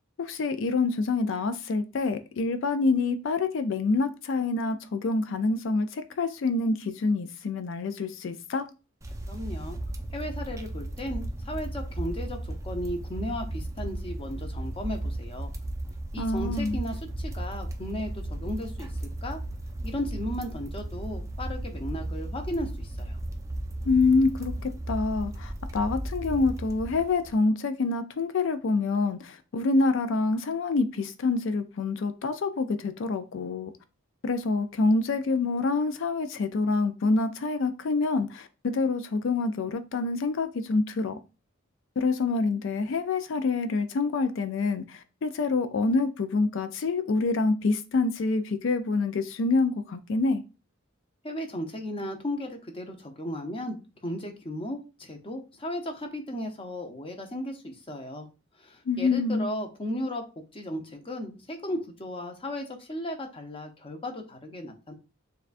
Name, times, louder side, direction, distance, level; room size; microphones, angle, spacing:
voice 1, 0.2-8.7 16.2-16.8 23.9-33.7 34.2-41.2 42.0-50.4 58.9-59.5, left 3 dB, 65° left, 0.4 m, -26 dB
sound 1, 9.0-27.3, right 1 dB, 15° right, 0.4 m, -35 dB
voice 2, 9.3-9.8 10.1-15.5 16.1-19.4 19.8-23.2 51.2-53.8 54.0-58.3 58.6-60.2 60.5-64.9, left 1 dB, 25° left, 0.7 m, -35 dB
6.5 x 2.3 x 2.5 m
head